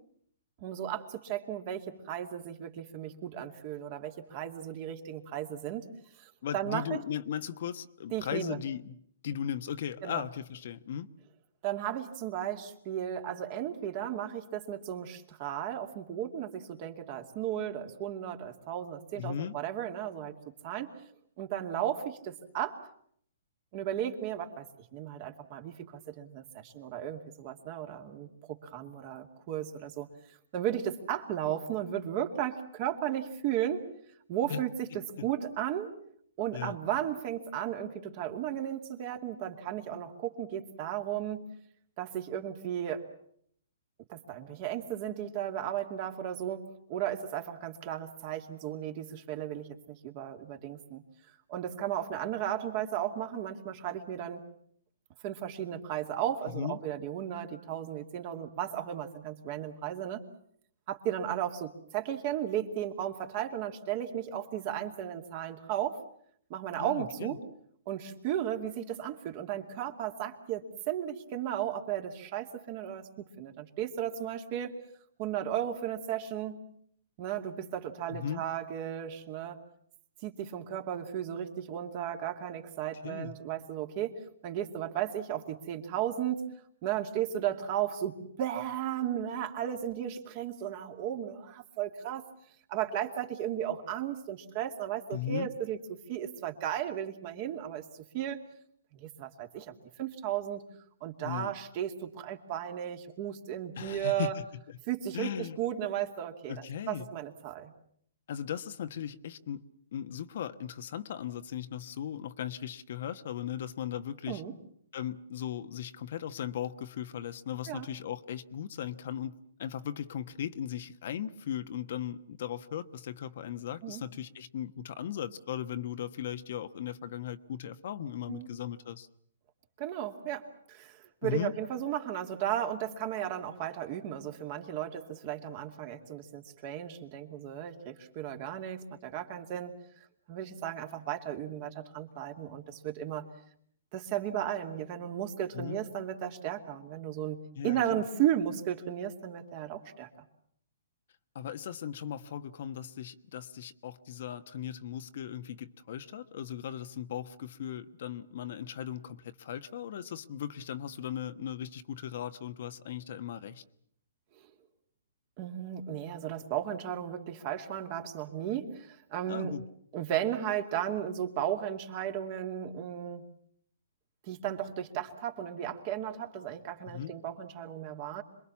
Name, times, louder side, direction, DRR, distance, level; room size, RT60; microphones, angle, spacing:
voice 1, 0.6-5.8 6.1-7.0 8.1-8.6 10.0-10.2 11.6-20.3 20.6-20.9 21.4-22.8 23.7-24.7 24.9-33.8 34.3-35.9 36.4-41.4 42.0-43.1 44.1-51.0 51.5-54.4 55.2-60.2 60.9-66.0 66.5-67.4 67.9-74.8 75.2-76.6 77.2-79.6 80.2-86.4 86.8-92.3 92.7-95.8 96.1-98.4 98.9-99.7 100.0-100.6 101.0-104.3 104.9-107.7 114.3-114.5 117.7-117.9 123.8-124.0 128.3-128.5 129.8-139.7 140.3-143.2 143.9-147.4 147.6-150.2 165.4-169.6 169.9-173.2 174.2-178.2, right 10 dB, 35° right, 5 dB, 2.5 m, -35 dB
voice 2, 6.4-8.9 9.2-11.1 19.2-19.6 34.5-34.6 35.2-35.3 36.5-36.7 56.5-56.8 66.8-67.4 78.1-78.4 83.0-83.3 95.1-95.5 101.2-101.5 103.8-104.3 104.7-104.8 105.1-105.6 106.5-107.1 108.3-109.6 109.9-114.4 114.9-119.3 119.6-129.1 131.2-131.5 145.5-145.8 147.6-148.0 151.3-163.6 169.3-169.6 176.9-177.1, left 9 dB, 55° left, 10 dB, 1.2 m, -37 dB
26.5 x 22.0 x 7.2 m, 0.66 s
hypercardioid pair, 150°, 0 cm